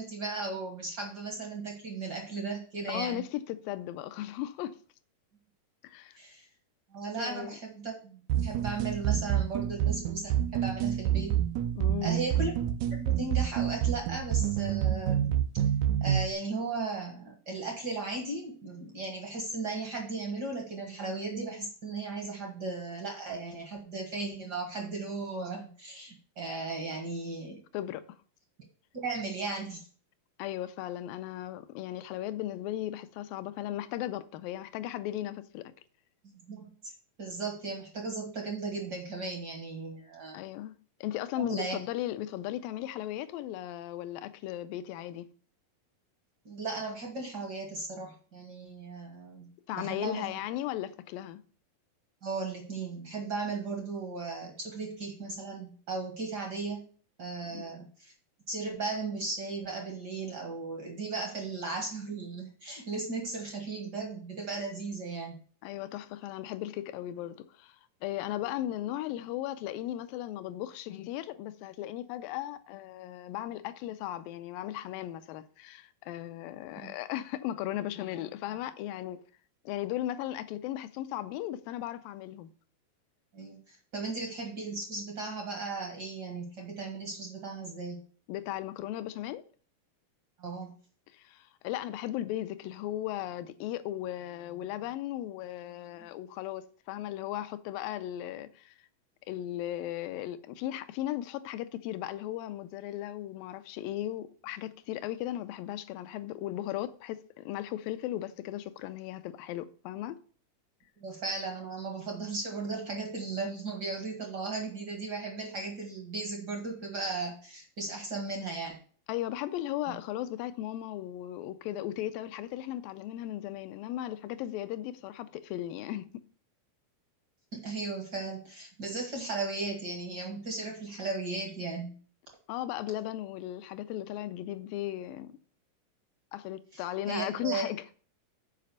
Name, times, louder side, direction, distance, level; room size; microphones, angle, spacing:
voice 1, 0.0-3.2 6.2-6.5 6.9-11.4 12.0-12.5 12.9-15.4 16.0-27.6 28.9-29.9 36.2-36.7 37.2-40.4 41.4-41.8 46.4-49.5 49.8-50.3 52.2-56.8 57.2-58.1 58.5-65.4 76.8-76.9 83.3-88.0 90.4-90.8 111.0-118.8 119.9-120.0 127.5-132.0 136.7-136.8 137.1-137.6, right 3 dB, 60° right, 1.0 m, -36 dB
voice 2, 2.9-4.8 5.8-6.2 7.2-7.6 11.8-12.3 27.7-28.2 30.4-35.7 40.3-45.3 49.7-51.4 57.4-57.7 65.6-79.2 79.7-82.5 88.3-89.4 91.1-98.8 99.3-110.2 119.1-126.2 132.5-135.4 136.3-137.8, left 13 dB, 85° left, 2.3 m, -36 dB
sound 1, 8.3-16.3, right 11 dB, 90° right, 1.6 m, -28 dB
7.6 x 5.0 x 6.9 m
omnidirectional pair, 4.1 m